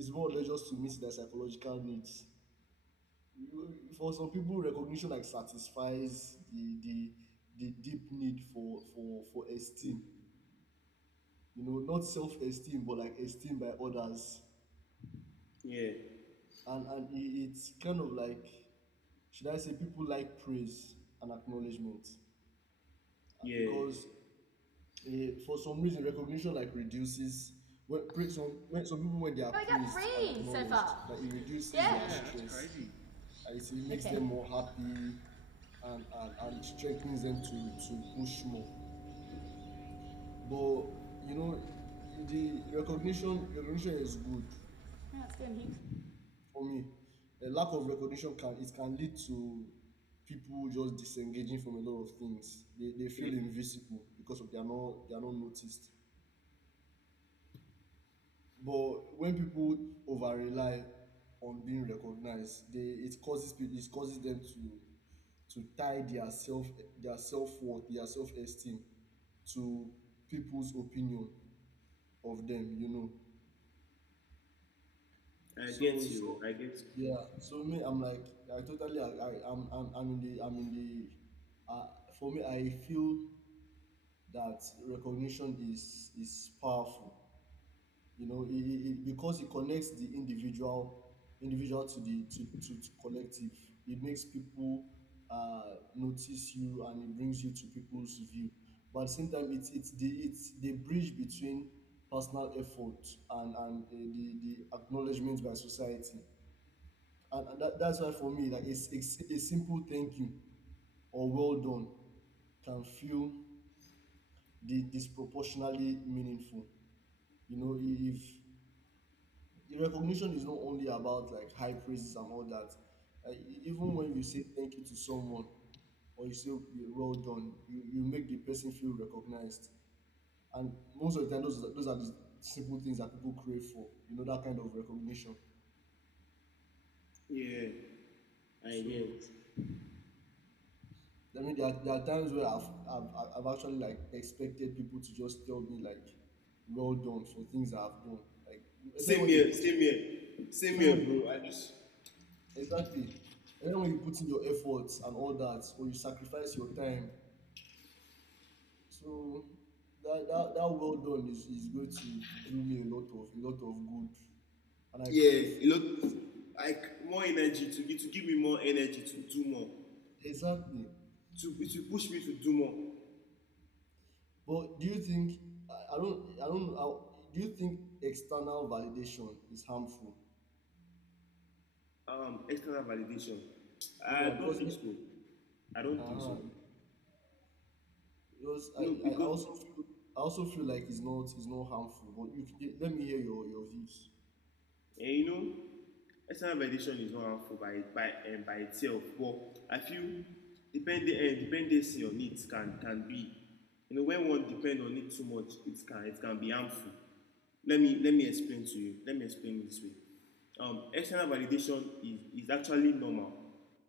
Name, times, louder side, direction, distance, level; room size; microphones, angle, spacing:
voice 1, 0.0-2.2 3.4-7.1 7.5-10.0 11.6-14.4 16.7-18.6 19.3-20.9 21.2-22.2 23.4-24.0 25.0-27.5 27.9-32.7 33.4-35.2 35.8-38.7 40.4-40.9 41.2-41.8 42.1-44.6 46.5-46.9 47.4-49.7 50.3-55.8 58.6-60.9 61.4-64.9 65.5-68.8 69.5-69.9 70.3-71.3 72.2-73.1 75.7-76.4 77.0-81.1 81.7-83.3 84.3-87.1 88.2-91.0 91.4-94.8 95.3-98.5 98.9-101.7 102.1-106.3 107.3-110.4 111.1-111.9 112.6-113.4 114.6-116.7 117.5-118.4 119.7-122.7 123.2-125.5 126.2-129.6 130.5-132.1 132.4-135.4 138.7-139.2 141.3-146.0 146.7-149.4 150.8-151.1 152.3-153.2 153.6-157.1 158.9-159.5 160.0-164.1 164.9-165.5 170.2-170.9 171.3-171.9 174.5-175.4 175.7-180.1 180.8-181.0 184.1-184.8 185.8-186.5 188.3-189.5 190.2-194.1 200.0-200.2, right 3 dB, 35° right, 0.8 m, -40 dB
voice 2, 15.6-16.0 16.5-16.6 23.4-23.8 25.0-25.1 32.0-32.2 39.3-39.4 45.6-46.0 53.2-53.3 75.6-76.7 97.9-98.0 123.8-123.9 137.3-137.8 138.6-139.1 139.6-139.8 149.0-150.0 150.4-151.7 157.6-158.5 161.9-162.5 165.1-166.2 166.5-169.7 171.4-172.8 182.1-183.4 183.8-185.0 185.7-186.4 188.8-189.3 195.0-195.5 196.3-199.4 199.7-200.1 200.7-203.3 203.9-207.0 207.6-209.9 210.5-213.3, left 4 dB, 70° left, 1.6 m, -35 dB
sound 1, 29.5-45.8, right 5 dB, 90° right, 1.0 m, -42 dB
sound 2, 36.4-43.5, left 1 dB, 20° left, 1.2 m, -51 dB
21.0 x 15.0 x 9.5 m
wide cardioid pair, 95°, 19 cm